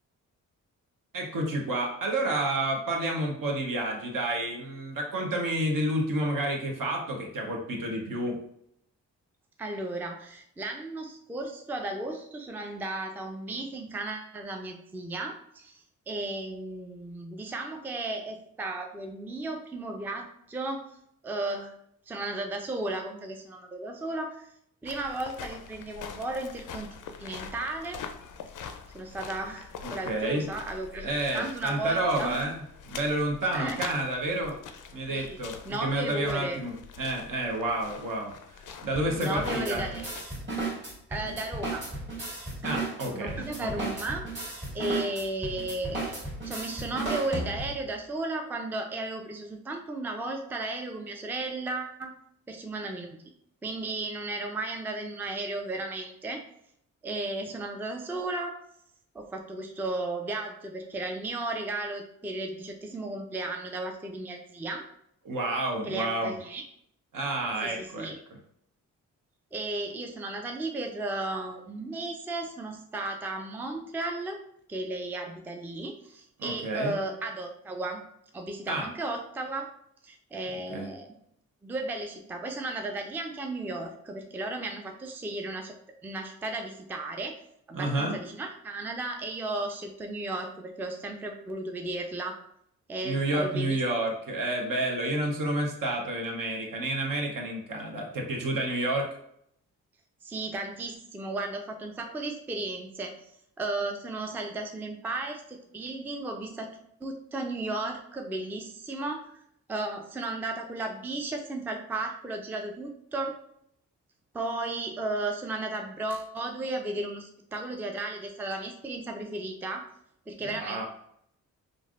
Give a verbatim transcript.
Eccoci qua. Allora parliamo un po' di viaggi, dai. Mm, Raccontami dell'ultimo magari che hai fatto, che ti ha colpito di più. Allora, l'anno scorso ad agosto sono andata un mese in Canada da mia zia e mm, diciamo che è stato il mio primo viaggio, eh, sono andata da sola, conta che sono andata da sola, prima volta che prendevo un volo intercontinentale, sono stata Ok. coraggiosa, avevo preso Eh, soltanto una tanta volta. roba, eh? Bello lontano, il Eh, Canada, vero? Mi hai detto, perché mi è andato nove via un ore, attimo. Eh, eh, wow, wow. Da dove sei nove ore da, partita? eh, da Roma. Ah, Sono ok, partita da ok. Roma e ci ho messo nove ore d'aereo da sola quando, e avevo preso soltanto una volta l'aereo con mia sorella per cinquanta minuti. Quindi non ero mai andata in un aereo veramente. E sono andata da sola. Ho fatto questo viaggio perché era il mio regalo per il diciottesimo compleanno da parte di mia zia, Wow, che lei abita wow. lì. Ah, Sì, sì, ecco, sì. ecco. E io sono andata lì per eh, un mese, sono stata a Montreal, che lei abita lì, Ok. e eh, ad Ottawa. Ho visitato anche Ah, Ottawa, ok. eh, due belle città. Poi sono andata da lì anche a New York, perché loro mi hanno fatto scegliere una, citt- una città da visitare, abbastanza Ah, vicino al Canada, e io ho scelto New York perché ho sempre voluto vederla. New È proprio York, New bellissima. York, è bello. Io non sono mai stato in America, né in America né in Canada. Ti è piaciuta New York? Sì, tantissimo, guarda, ho fatto un sacco di esperienze. Eh, sono salita sull'Empire State Building, ho visto tutta New York, bellissimo. Eh, sono andata con la bici a Central Park, l'ho girato tutto. Poi eh, sono andata a Broadway a vedere uno spettacolo teatrale ed è stata la mia esperienza preferita perché veramente Wow.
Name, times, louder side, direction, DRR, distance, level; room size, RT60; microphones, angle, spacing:
voice 1, 1.1-8.4 29.8-30.5 31.0-34.5 34.9-35.5 35.8-39.8 42.6-44.0 65.2-66.3 67.1-68.1 76.4-77.0 78.7-78.9 80.7-80.9 87.7-88.2 93.0-99.1 120.4-120.8, right 1 dB, 60° right, 1 dB, 0.8 m, -30 dB
voice 2, 9.6-20.8 21.2-21.7 22.1-24.5 24.8-26.9 27.2-28.0 28.9-31.1 31.3-32.4 33.5-33.8 35.1-35.4 35.7-36.6 39.2-40.1 41.1-41.8 42.6-42.7 43.0-44.2 44.7-52.2 52.5-53.2 53.6-56.4 57.0-58.6 59.1-64.9 65.8-66.6 67.6-68.1 69.5-74.4 74.7-78.0 78.3-79.7 80.0-81.1 81.6-85.8 86.0-87.4 87.7-92.4 92.9-93.8 100.2-103.1 103.6-106.7 107.0-109.3 109.7-113.4 114.3-119.8 120.3-120.8, right 2 dB, 5° right, 3 dB, 0.4 m, -34 dB
sound 1, 24.9-40.2, left 6 dB, 55° left, 0.4 m, -44 dB
sound 2, 38.9-47.9, right 2 dB, 30° right, 1.5 m, -35 dB
3.2 x 2.5 x 2.4 m, 0.71 s
supercardioid pair, 45°, 36 cm